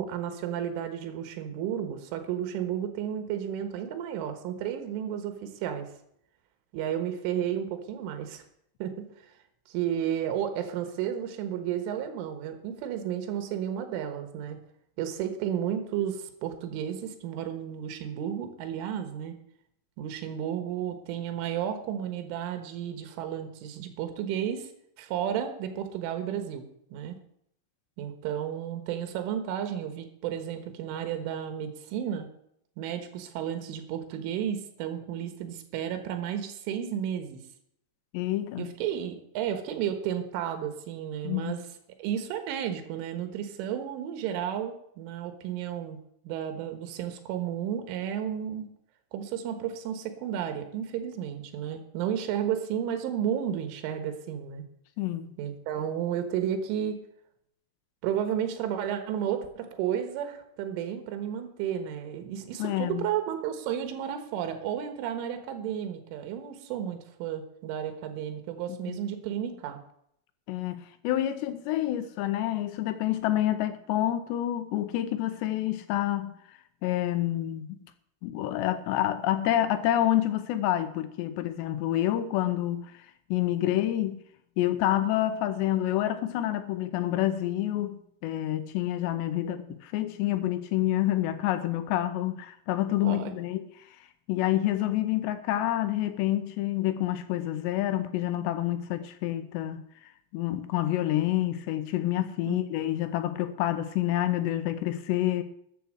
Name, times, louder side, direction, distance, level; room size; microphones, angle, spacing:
voice 1, 0.0-5.9 6.7-8.4 8.8-9.3 9.7-14.6 15.0-19.4 20.0-24.7 25.0-27.2 28.0-32.3 32.8-37.4 38.6-41.7 42.0-46.0 46.3-48.7 49.1-54.6 55.4-57.0 58.0-69.8 89.4-89.6 93.0-93.3 102.5-102.6, right 9 dB, 85° right, 3.8 m, -32 dB
voice 2, 38.1-38.7 41.2-41.5 55.0-55.3 62.6-63.0 68.9-69.0 70.5-76.4 76.8-77.8 78.2-84.2 84.6-93.7 94.3-99.8 100.3-105.4, left 13 dB, 80° left, 2.7 m, -28 dB
13.5 x 8.1 x 6.5 m
omnidirectional pair, 5.5 m